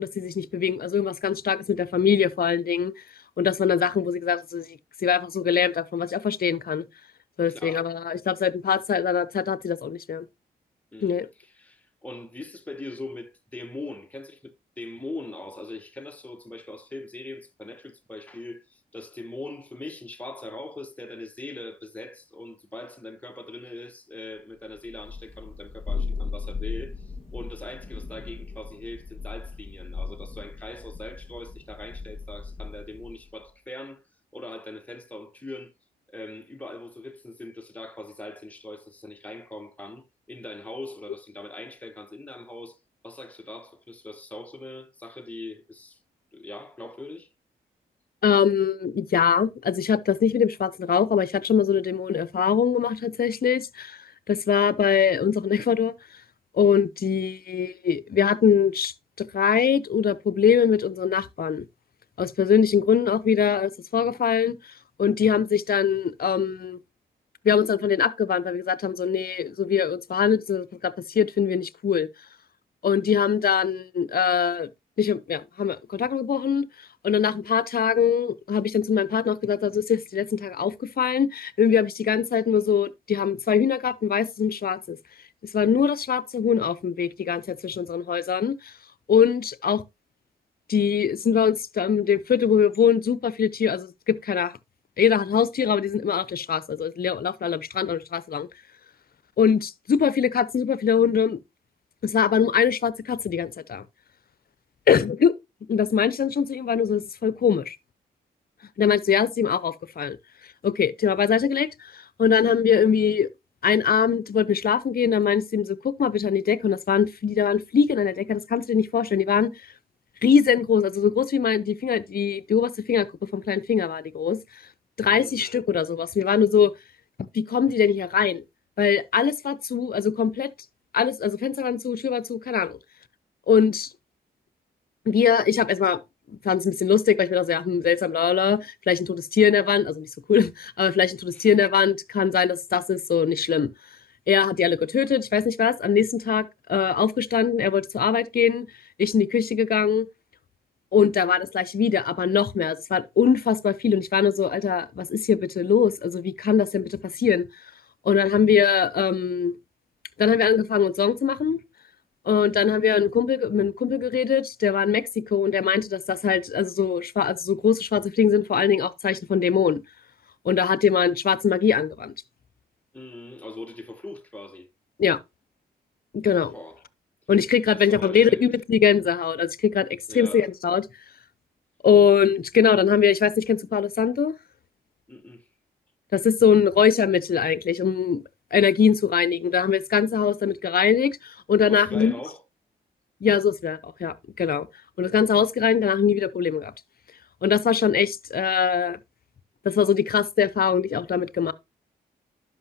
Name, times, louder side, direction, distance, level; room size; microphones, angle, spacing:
voice 1, 0.0-2.9 3.4-4.7 5.0-6.8 7.4-10.2 11.0-11.3 48.2-54.0 54.3-55.9 56.6-58.9 59.2-61.6 62.2-64.6 65.0-66.8 67.4-72.1 72.8-74.7 75.0-76.6 77.0-85.0 85.5-88.5 89.1-89.8 90.7-94.5 95.0-98.5 99.4-101.4 102.0-103.8 104.9-105.3 105.7-107.8 108.8-110.2 110.6-113.3 113.6-119.5 120.2-123.1 123.3-124.4 125.0-126.7 127.3-128.4 128.8-130.5 130.9-132.8 133.5-133.9 135.1-136.0 136.4-143.7 144.3-148.7 149.0-150.1 150.9-157.5 158.1-159.5 160.2-161.6 162.3-169.8 170.4-172.1 175.0-175.2 176.1-176.5 177.3-180.8 181.8-184.3 186.1-188.2 188.5-192.1 193.2-194.7 195.0-196.7 197.4-199.0 199.6-201.5, left 7 dB, 50° left, 0.7 m, -22 dB
voice 2, 7.5-7.9 10.9-34.0 34.3-35.7 36.1-42.8 43.0-46.0 46.3-47.3 125.1-125.5 141.3-141.6 172.9-174.7 176.5-176.8 177.7-178.5 180.1-180.5 185.1-185.5 191.6-192.4, left 2 dB, 5° left, 1.1 m, -41 dB
Thunder, 24.9-33.3, left 5 dB, 25° left, 5.2 m, -36 dB
11.0 x 5.8 x 2.7 m
supercardioid pair, 45°, 19 cm